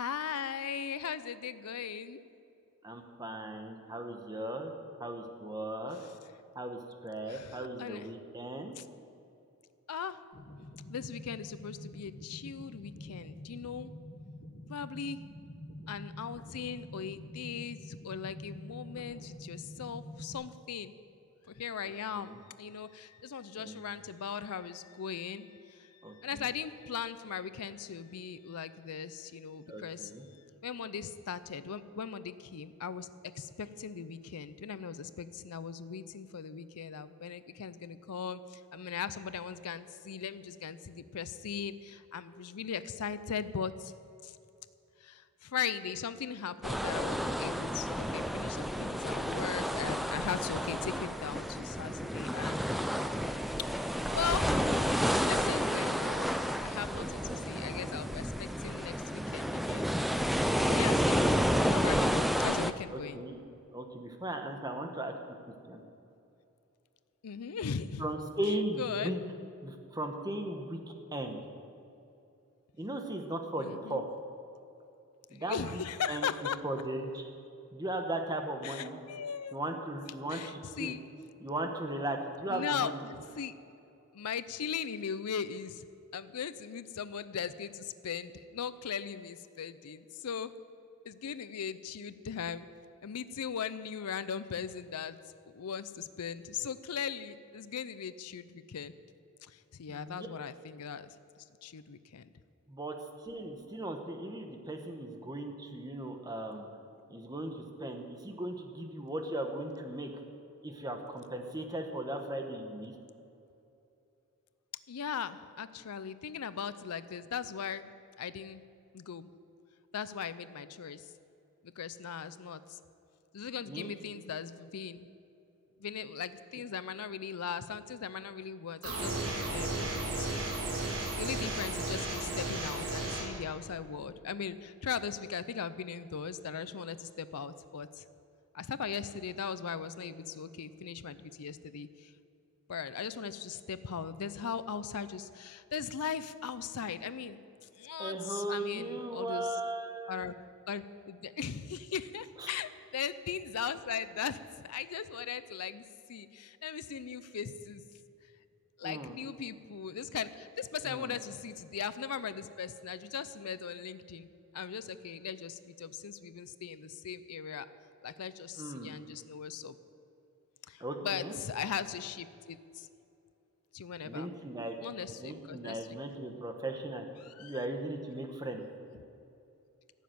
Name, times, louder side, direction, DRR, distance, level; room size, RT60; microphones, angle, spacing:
voice 1, 0.0-2.2 7.3-8.1 8.8-8.9 9.9-10.2 10.9-13.9 14.7-15.2 15.9-20.9 21.5-30.1 30.6-33.1 33.4-43.9 44.2-44.3 45.0-52.6 53.9-54.9 55.2-56.3 56.6-59.9 60.7-63.2 67.2-68.0 68.8-69.1 73.6-74.0 75.3-76.6 78.6-79.6 80.3-80.5 80.8-81.0 82.5-82.9 83.4-83.5 84.1-85.9 86.1-90.5 91.1-92.6 93.0-95.2 95.5-98.9 99.4-101.1 101.6-102.3 114.9-117.9 118.2-118.6 118.9-119.3 119.9-121.0 121.6-122.8 123.3-125.1 125.8-130.4 130.7-138.0 138.5-142.1 142.7-147.4 147.8-149.5 150.1-150.3 150.7-154.4 154.6-155.8 156.1-157.8 158.8-164.3 164.5-167.7 168.0-169.8 170.7-172.9 173.7-174.3 174.8-175.8 177.2-177.7, left 7 dB, 90° left, 14 dB, 0.5 m, -39 dB
voice 2, 2.8-4.7 5.0-6.0 6.5-8.8 22.1-22.4 23.6-23.9 26.0-26.5 29.7-30.3 54.1-54.5 56.9-57.4 60.5-61.0 62.9-63.4 63.7-65.1 65.7-65.8 68.0-69.2 69.6-70.8 71.1-71.4 72.8-74.0 75.3-75.8 76.1-76.3 76.6-77.3 77.7-79.0 79.5-80.9 81.4-83.1 99.9-100.3 102.7-106.7 107.1-110.1 110.6-112.9 123.7-123.9 148.0-150.2 152.4-152.5 158.8-159.1 160.8-161.2 168.6-168.9 170.8-171.3 174.0-174.7 175.2-177.1 177.4-178.6, right 1 dB, 15° right, 4 dB, 1.1 m, -37 dB
sound 1, 10.3-20.3, left 1 dB, 50° left, 1.2 m, -47 dB
sound 2, 46.6-62.7, equal, ahead, 0.4 m, -31 dB
sound 3, 128.8-133.2, right 2 dB, 70° right, 3.4 m, -34 dB
14.5 x 7.3 x 9.3 m, 2.7 s
head